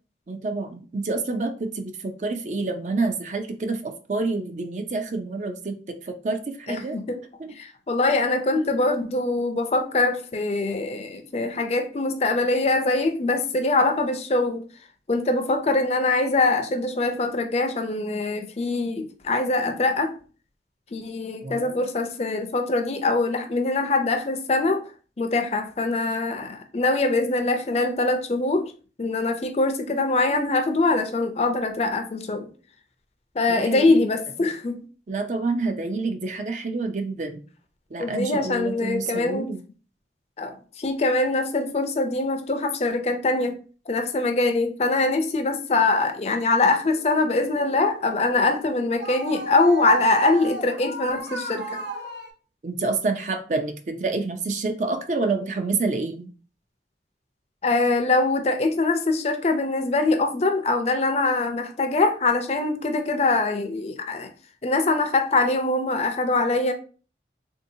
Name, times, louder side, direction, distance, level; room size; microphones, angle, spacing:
voice 1, 0.3-7.0 7.4-7.5 21.4-21.8 33.5-33.9 35.1-37.4 37.9-39.6 52.6-56.3, right 3 dB, 45° right, 0.4 m, -28 dB
voice 2, 6.7-7.2 7.5-14.7 15.1-20.1 20.9-24.8 25.2-28.7 29.0-32.5 33.3-34.8 38.0-39.5 40.4-43.6 43.9-51.8 57.6-64.3 64.6-66.7, left 2 dB, 35° left, 0.5 m, -23 dB
sound 1, 46.6-52.3, right 1 dB, 85° right, 0.8 m, -35 dB
3.5 x 2.7 x 2.7 m
head